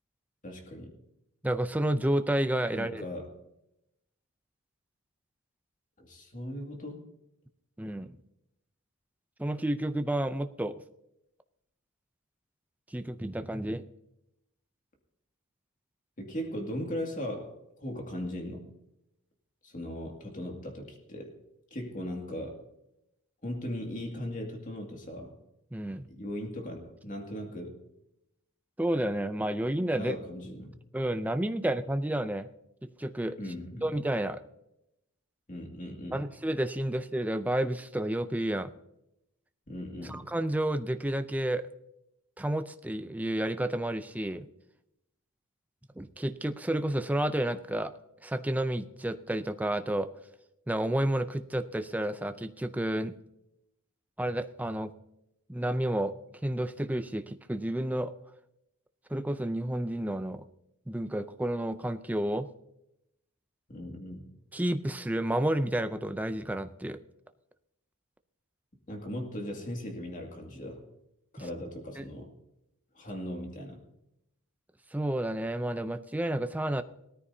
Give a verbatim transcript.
確かに。だからその状態が得られる。なんか、そういうこと。うん。その究極版はもっと究極いった感じ。え結構どんくらいさ、効果感じんの？その、整った時って。結構なんか、本当にいい感じで整うとさ、うん。余韻とか、なんとなく、そうだよね。まあ余韻だ長くで、感じるの？うん、波みたいな感じだよね。結局、うん、振動みたいな。うん、うん、すべて振動してるとか、バイブスとかよく言うやん。うん、うん、その感情をできるだけ保つっていうやり方もあるし、結局それこそその後になんか酒飲み行っちゃったりとか、あと、なんか重いもの食っちゃったりしたらさ、結局、あれだ、あの、波も剣道してくるし、結局自分の、それこそ日本人のあの、文化や心の環境をうん、うん。キープする、守るみたいなことが大事かなっていう。なんかもっとじゃあセンシティブになる感じだ。体とかそえの反応みたいな。そうだね。まあでも間違いなくサウナ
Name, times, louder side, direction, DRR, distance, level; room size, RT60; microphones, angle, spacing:
voice 1, 0.4-0.9 2.7-3.3 6.0-7.0 16.2-18.6 19.6-21.4 21.7-22.6 23.4-25.3 25.9-27.8 29.9-30.8 33.4-33.9 35.5-36.2 39.7-40.2 63.7-64.3 68.9-70.8 71.3-72.3 73.0-73.8, equal, 35° left, 2 dB, 2.2 m, -38 dB
voice 2, 1.4-3.0 7.8-8.2 9.4-10.8 12.9-13.9 25.7-26.1 28.8-30.1 30.9-32.5 32.8-33.4 33.8-34.4 36.1-38.7 40.1-41.6 42.4-44.5 46.0-47.9 48.2-50.1 50.7-53.2 54.2-54.9 55.5-56.1 56.4-58.1 59.1-60.4 60.9-62.5 64.5-67.0 72.0-72.1 74.9-76.8, right 1 dB, 5° right, 10 dB, 0.5 m, -30 dB
19.0 x 13.5 x 2.7 m, 0.84 s
head